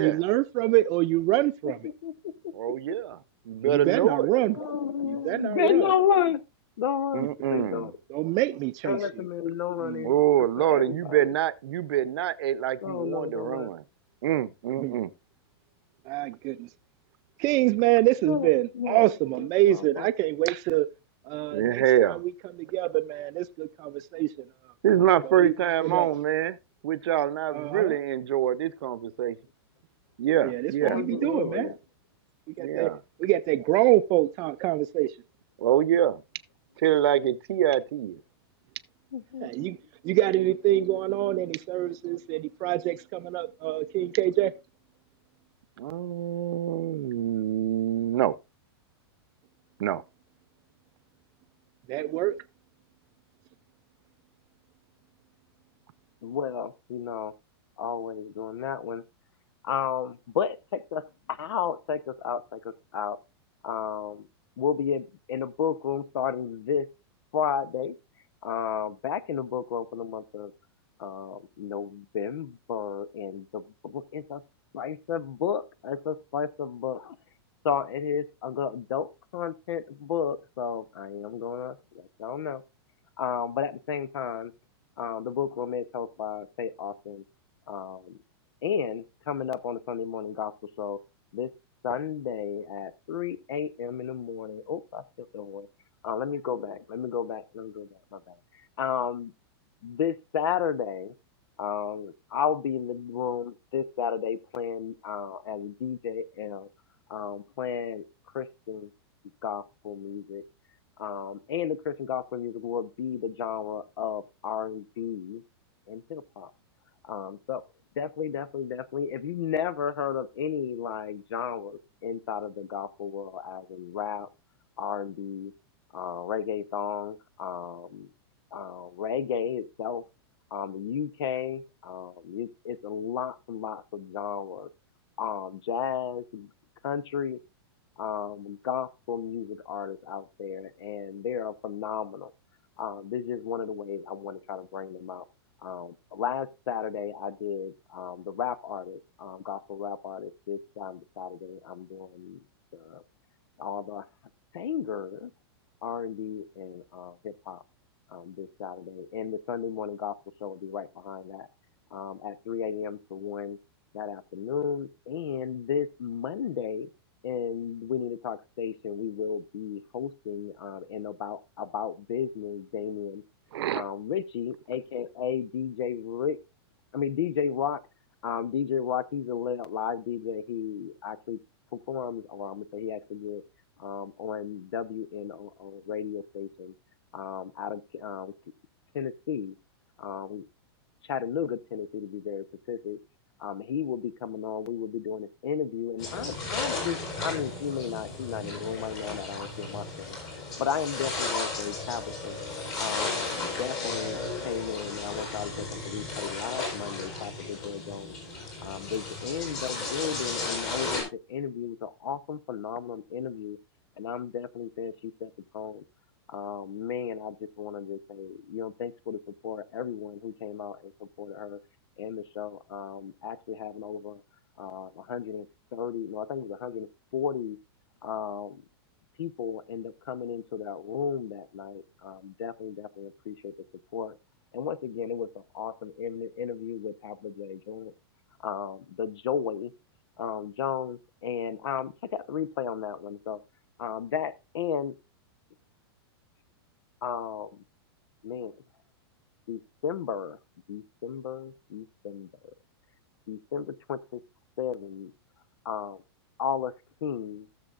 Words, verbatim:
You learn from it or you run from it. Oh yeah, you better, you better not run. You better not run. Don't run. Don't run. Don't, don't make me chase you. Oh Lord, and you better not. You better not act like you oh, want no, to run. Mm, mm, mm. My goodness, Kings, man, this has been awesome, amazing. I can't wait till uh, yeah. next time we come together, man. This good conversation. Uh, this is my first time on, man, with y'all, and I uh, really enjoyed this conversation. Yeah, yeah, this is yeah. what we be doing, man. We got yeah. that. We got that grown folk talk conversation. Oh yeah, tell it like a T I T. Yeah, you you got anything going on? Any services? Any projects coming up, uh, King K J? Um, no. No. That work? Well, you know, always doing that one. Um, but check us out, check us out, check us out. Um, we'll be in, in the book room starting this Friday. Um, back in the book room for the month of um, November, and the book is a spicy book. It's a spicy book. So it is an adult content book. So I am gonna let y'all know. Um, but at the same time, um, the book room is hosted by Tate Austin. Um, And coming up on the Sunday morning gospel show this Sunday at three a m in the morning. Oops, I skipped the voice. Uh, let me go back. Let me go back. Let me go back. My bad. Um, this Saturday, um, I'll be in the room this Saturday playing uh, as a D J and um, playing Christian gospel music. Um, and the Christian gospel music will be the genre of R and B and hip hop. Um, so. Definitely, definitely, definitely. If you've never heard of any like genres inside of the gospel world, as in rap, R and B, uh, reggae songs, um, uh, reggae itself, um, the U K, um, it's, it's a lots and lots of genres. Um, jazz, country, um, gospel music artists out there, and they are phenomenal. Um, this is one of the ways I want to try to bring them out. Um, last Saturday, I did um, the rap artist, um, gospel rap artist. This time, the Saturday, I'm doing the, all the singers, R and B and uh, hip hop um, this Saturday. And the Sunday morning gospel show will be right behind that um, at three a m to one that afternoon. And this Monday, in We Need to Talk Station, we will be hosting um, in about about business, Damian. Um, Richie, aka D J Rick, I mean D J Rock. Um, D J Rock, he's a live D J. He actually performs, or I'm gonna say he actually did um, on W N O O radio station um, out of um, Tennessee, um, Chattanooga, Tennessee, to be very specific. Um, he will be coming on. We will be doing this interview, and I'm, I'm just, I mean, he may not, he's not in the room right now. That I don't see my thing, but I am definitely going to say Tabitha. Um, definitely came in, and I want y'all to take up to these play last Monday. Tabitha Joy Jones. Um, they were in the building and able to interview. It was an awesome, phenomenal interview, and I'm definitely saying she set the tone. Um, man, I just wanted to say, you know, thanks for the support. Everyone who came out and supported her in the show, um, actually having over uh, one hundred thirty, no, I think it was one hundred forty um, people end up coming into that room that night. Um, definitely, definitely appreciate the support. And once again, it was an awesome in- interview with Tabitha J. Jones, um, the Joy um, Jones, and um, check out the replay on that one. So um, that and um, man. December, December, December, December twenty-seventh, um, All Us Kings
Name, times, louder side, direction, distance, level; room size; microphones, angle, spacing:
voice 1, 0.0-1.9 3.6-4.7 5.0-5.9 7.2-7.3 8.1-9.2 9.8-10.1 14.8-15.0 16.1-16.7 17.4-20.9 21.2-24.5 25.2-25.5 25.8-26.1 27.5-28.0 30.4-31.7 32.5-32.9 33.2-35.2 39.4-39.8 40.0-44.5 51.9-52.4, right 17 dB, 25° right, 0.4 m, -26 dB
voice 2, 2.5-3.2 3.5-4.3 7.1-7.9 10.0-13.8 14.2-15.1 21.5-22.2 24.8-26.6 26.8-29.4 30.2-31.0 32.6-33.0 35.6-36.2 36.8-38.2 45.8-48.3 49.8-50.0 173.5-173.8, right 11 dB, 70° right, 0.7 m, -25 dB
voice 3, 4.6-6.4 6.8-7.9 8.8-10.1 10.6-11.2 12.8-13.7 18.3-18.5 18.8-19.0 20.0-20.1 30.8-31.7 39.1-39.5 56.2-57.3 57.8-59.0 59.6-61.0 61.3-62.6 62.9-63.2 63.6-64.3 64.6-66.9 67.3-68.0 68.4-70.5 71.0-74.4 74.7-77.1 77.6-79.1 79.3-82.6 83.2-84.5 85.0-87.2 87.7-88.2 88.6-91.0 91.3-91.5 91.8-95.0 95.3-95.7 96.0-98.3 98.8-99.3 99.8-101.1 101.6-106.7 107.1-108.1 108.3-108.9 109.4-110.4 111.0-115.4 115.9-116.5 117.1-117.6 118.0-124.3 124.8-125.5 125.9-128.1 128.5-130.0 130.5-134.7 135.2-136.5 136.8-137.4 138.0-142.3 142.8-145.2 145.6-152.4 152.8-153.0 153.6-154.0 154.5-155.3 155.8-157.6 158.1-160.1 160.4-161.5 161.9-163.6 163.9-166.9 167.2-173.2 173.7-176.4 176.9-177.8 178.2-181.4 181.9-183.4 183.8-186.7 187.1-188.3 188.9-189.5 190.0-190.5 191.1-193.0 193.4-200.2 200.6-202.4 202.8-204.2 204.4-208.2 208.6-213.6 214.0-215.8 216.3-219.2 219.4-220.9 221.2-221.6 222.0-224.2 224.6-225.5 225.7-226.9 227.1-227.6 228.0-228.6 229.2-233.5 233.9-234.2 234.5-235.3 235.5-237.9 238.4-239.7 240.2-243.4 243.8-244.9 247.0-247.5 248.2-248.5 249.5-250.4 250.7-252.3 253.3-254.0 254.6-255.1 255.6-256.0 256.4-256.7 257.0-257.5, left 8 dB, 75° left, 0.8 m, -33 dB
antalya seashore, 196.0-211.0, left 3 dB, 35° left, 4.9 m, -35 dB
16.5 x 6.9 x 2.5 m
supercardioid pair, 160°, 14 cm